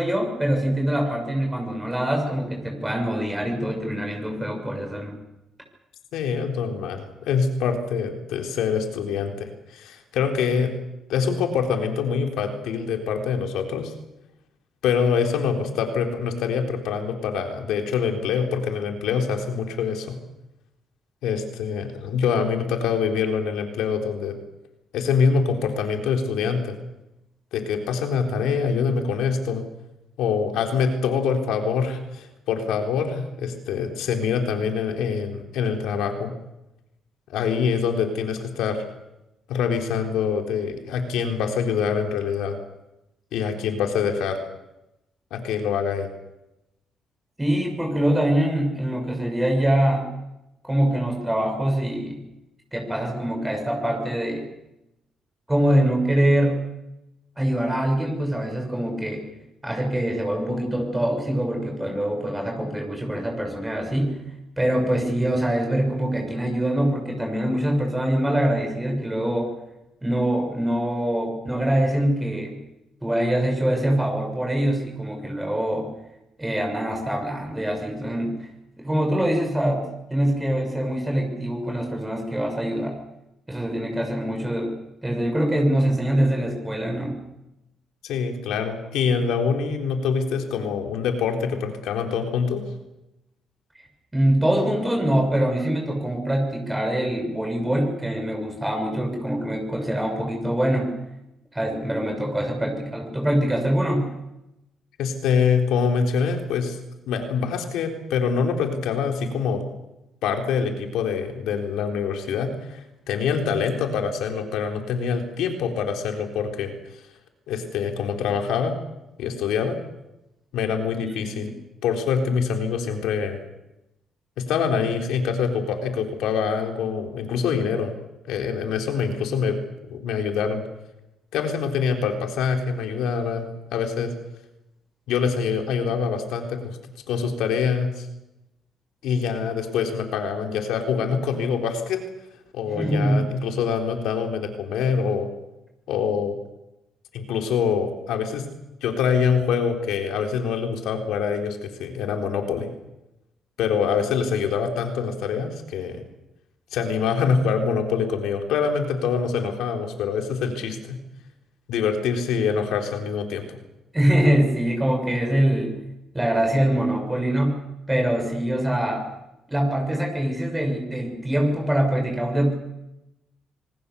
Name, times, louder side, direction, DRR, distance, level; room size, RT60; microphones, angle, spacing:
voice 1, 0.0-5.2 47.4-50.1 50.6-52.2 52.7-54.5 55.5-56.6 57.4-59.3 59.6-64.2 64.6-69.5 70.0-72.6 73.0-75.9 76.4-78.5 78.8-83.0 83.5-84.7 85.0-87.2 94.1-100.9 101.5-104.1 121.0-121.5 142.7-143.3 163.9-165.8 166.1-167.6 167.9-169.1 169.5-172.5, right 1 dB, 10° right, 2 dB, 6.7 m, -24 dB
voice 2, 6.1-10.7 11.1-13.9 14.8-20.2 21.2-24.4 24.9-26.8 27.5-29.6 30.2-36.3 37.3-38.8 39.5-42.5 43.3-44.4 45.3-46.1 88.0-92.6 105.0-106.8 107.1-109.7 110.2-116.7 117.5-118.7 119.2-119.8 120.5-121.5 121.8-123.4 124.5-127.9 128.3-129.6 129.9-130.6 131.3-134.1 135.1-136.8 137.1-138.1 139.0-142.0 142.5-145.3 145.9-146.4 147.1-148.5 148.8-152.7 153.6-156.0 156.7-161.0 161.7-163.5, left 6 dB, 90° left, 4 dB, 3.9 m, -25 dB
26.5 x 20.0 x 7.0 m, 0.89 s
cardioid pair, 90°, 0 cm